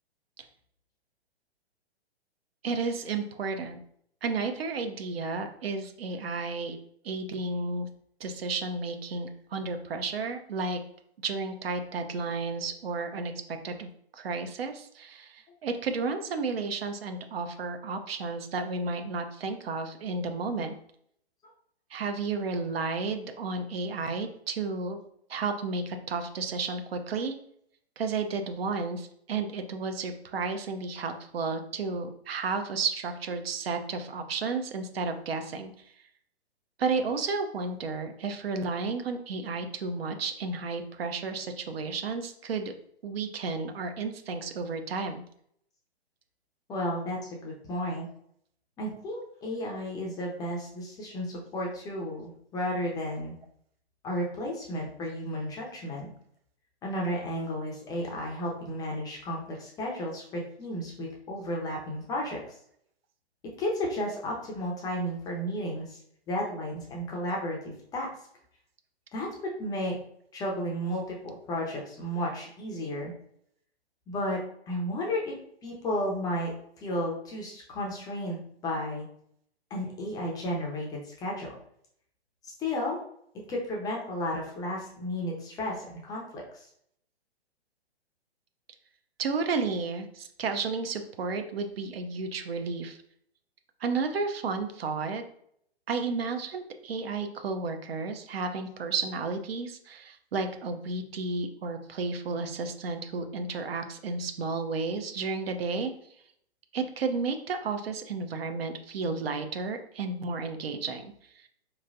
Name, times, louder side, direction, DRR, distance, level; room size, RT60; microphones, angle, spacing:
voice 1, 2.6-3.8 4.2-6.8 7.0-7.9 8.2-10.8 11.2-20.7 21.9-25.0 25.3-27.3 28.0-35.7 36.8-42.7 43.0-45.2 89.2-93.0 93.8-95.2 95.9-105.9 106.7-111.5, right 4 dB, 65° right, 6 dB, 0.7 m, -32 dB
voice 2, 46.7-48.1 48.8-53.3 54.0-56.1 56.8-62.4 63.6-66.0 66.3-68.1 69.1-69.9 70.3-73.1 74.1-75.4 75.6-76.5 76.8-79.1 79.7-81.5 82.4-83.0 83.5-86.7, left 1 dB, 10° left, -2 dB, 0.5 m, -33 dB
4.4 x 3.1 x 2.5 m, 0.68 s
hypercardioid pair, 125°, 33 cm